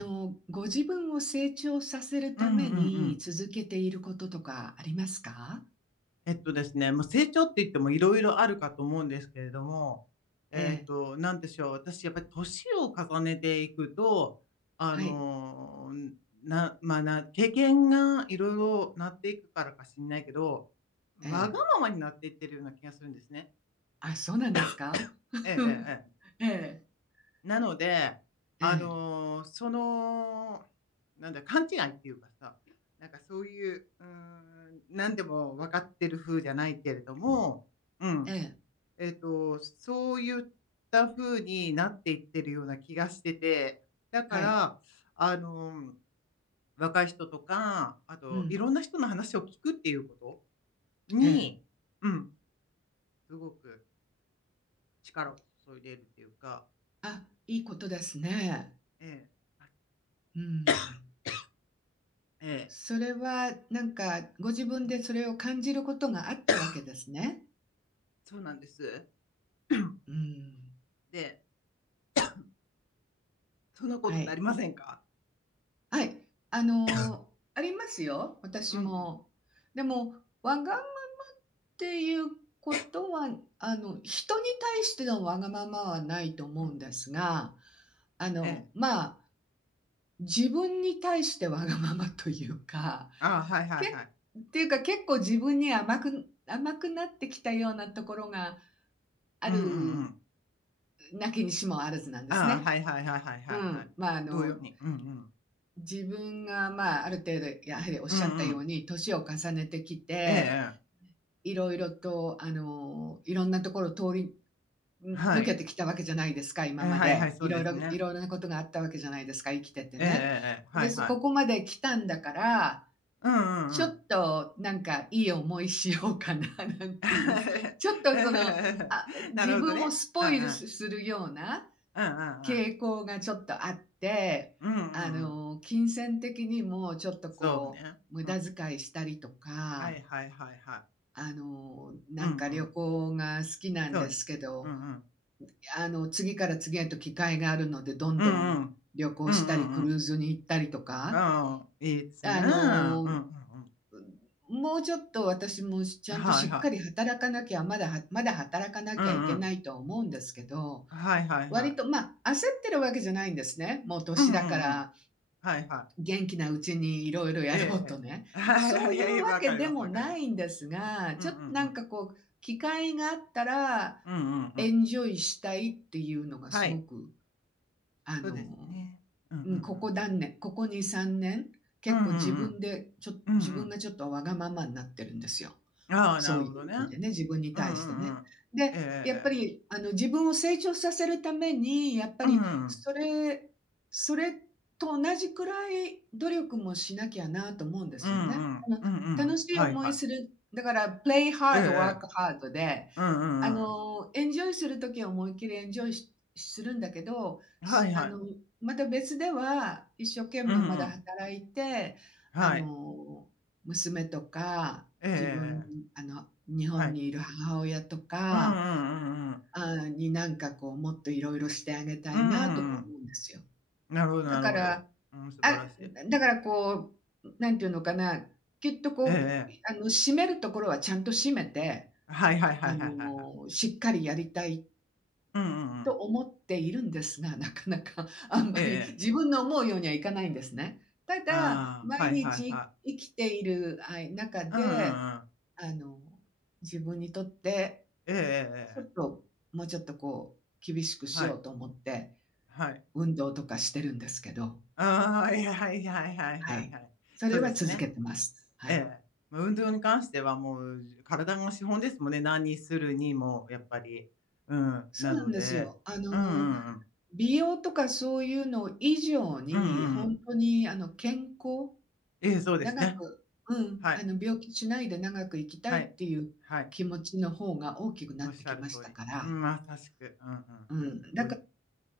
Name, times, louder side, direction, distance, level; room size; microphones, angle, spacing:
voice 1, 0.0-5.6 10.5-10.8 14.9-15.2 21.2-21.5 24.0-25.1 25.3-25.8 26.4-26.8 28.6-28.9 37.3-37.4 38.3-38.5 44.3-44.5 48.3-48.6 51.2-51.4 57.0-58.7 60.3-60.7 62.7-66.7 67.1-67.4 70.1-70.7 74.1-74.3 75.9-76.2 76.5-77.2 77.6-79.2 79.7-80.2 80.4-81.3 81.8-82.4 82.7-87.5 88.2-89.1 90.2-93.2 93.8-94.0 94.3-98.6 99.4-100.0 101.0-102.6 103.5-104.6 105.8-110.5 111.4-114.3 115.0-120.2 120.7-122.8 123.8-127.4 127.8-128.6 128.9-131.7 132.4-134.5 134.9-137.7 138.1-140.0 141.1-144.7 145.4-148.5 148.9-151.2 152.2-153.1 153.9-154.2 154.5-160.8 161.5-164.9 166.0-172.1 172.4-174.0 174.6-177.1 178.1-178.9 179.4-181.5 181.8-185.5 186.2-188.1 188.5-192.4 192.9-193.4 193.9-194.4 194.8-198.8 199.2-200.3 200.5-203.0 203.4-206.0 206.4-207.4 207.7-208.3 208.6-212.1 212.4-213.2 213.6-214.8 215.2-218.5 219.5-222.5 222.8-223.4 224.3-224.8 225.4-226.9 227.2-228.3 228.6-229.2 229.6-231.8 232.6-234.6 235.9-240.8 241.1-242.6 242.8-244.9 245.6-246.1 246.6-247.8 248.8-249.2 249.5-250.3 250.6-252.1 252.9-254.6 256.4-256.7 257.2-258.3 258.6-258.8 264.9-266.5 267.1-271.7 272.6-273.1 273.5-276.3 276.7-279.3 280.7-281.3, equal, 5° right, 0.5 m, -32 dB
voice 2, 2.4-3.1 6.3-10.0 10.5-14.3 14.8-16.1 16.4-19.7 20.0-20.6 21.2-23.4 24.5-25.1 25.4-26.0 27.4-28.1 28.6-30.6 31.2-32.2 32.4-32.5 33.3-37.6 38.0-38.3 39.0-39.6 39.9-40.4 40.9-43.7 44.1-44.7 45.2-45.9 46.8-50.3 51.1-51.5 52.0-52.3 53.3-53.8 55.1-55.3 55.7-56.6 59.0-59.2 60.7-60.9 61.2-61.4 62.4-62.7 66.5-66.8 68.3-69.0 69.7-69.9 71.1-71.3 72.2-72.4 73.8-74.9 76.9-77.1 78.7-79.1 82.7-82.8 86.6-86.7 88.4-88.6 93.2-94.0 99.5-100.1 102.3-103.8 104.3-105.2 108.1-108.5 110.3-110.7 115.1-115.5 116.8-117.9 120.0-121.1 123.2-123.9 127.0-127.7 128.1-129.9 130.2-130.6 132.0-132.6 134.6-135.3 137.4-138.0 138.2-138.4 139.8-140.8 142.2-142.7 143.9-144.1 144.6-145.0 148.2-148.7 149.3-149.9 151.1-153.7 156.1-156.6 159.0-159.4 160.9-161.7 164.2-164.8 165.4-165.8 167.5-167.9 168.3-170.1 171.2-171.7 174.1-174.7 176.5-176.7 178.2-179.0 179.3-179.8 181.9-182.5 183.3-183.7 185.9-186.9 187.6-188.2 188.7-189.2 192.2-192.7 198.0-199.9 201.5-201.9 203.0-203.7 207.6-208.1 210.5-210.9 212.3-212.6 215.0-215.6 216.8-216.9 218.3-219.4 222.1-222.8 223.9-224.7 225.1-225.6 229.1-229.4 232.1-233.1 235.3-235.9 238.6-238.9 241.3-242.6 244.5-245.2 248.1-248.8 251.1-251.3 252.5-252.8 254.8-256.9 257.3-257.8 258.7-259.0 259.3-264.0 264.5-265.6 266.1-266.8 269.5-270.1 272.2-272.9 273.8-274.0 275.7-275.9 276.5-276.6 278.2-278.8 279.2-281.3, left 5 dB, 80° left, 0.5 m, -30 dB
3.9 x 2.3 x 3.2 m
head